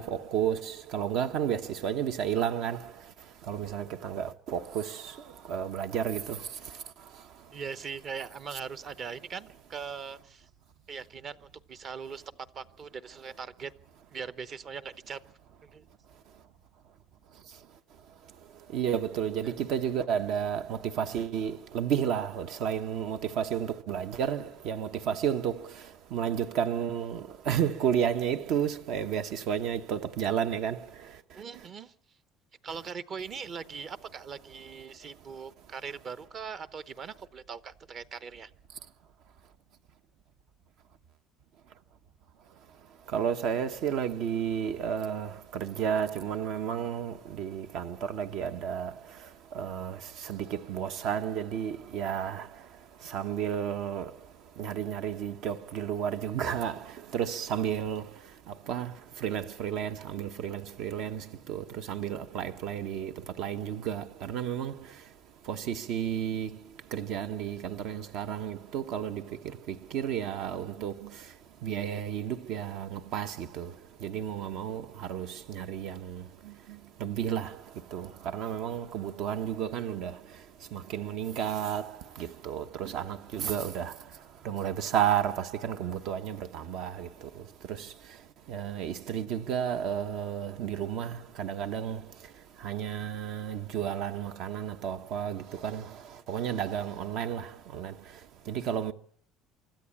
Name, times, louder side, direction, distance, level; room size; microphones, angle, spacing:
voice 1, 0.0-2.8 3.5-5.1 5.5-6.4 18.7-25.7 26.1-30.8 43.1-48.9 49.5-50.0 50.2-52.5 53.0-54.1 54.6-58.1 58.7-58.9 59.2-64.8 65.5-66.6 66.9-69.4 69.7-71.1 71.6-73.7 74.0-77.6 77.9-80.2 80.7-83.9 84.4-87.1 87.7-87.9 88.5-92.0 92.6-95.9 96.3-97.9 98.5-98.9, right 9 dB, 65° right, 1.1 m, -32 dB
voice 2, 7.5-10.5 10.9-12.2 12.5-13.7 14.1-15.2 15.6-15.8 19.4-19.5 31.3-31.9 32.6-38.5, right 6 dB, 40° right, 0.9 m, -40 dB
24.5 x 13.5 x 8.6 m
cardioid pair, 140°, 0 cm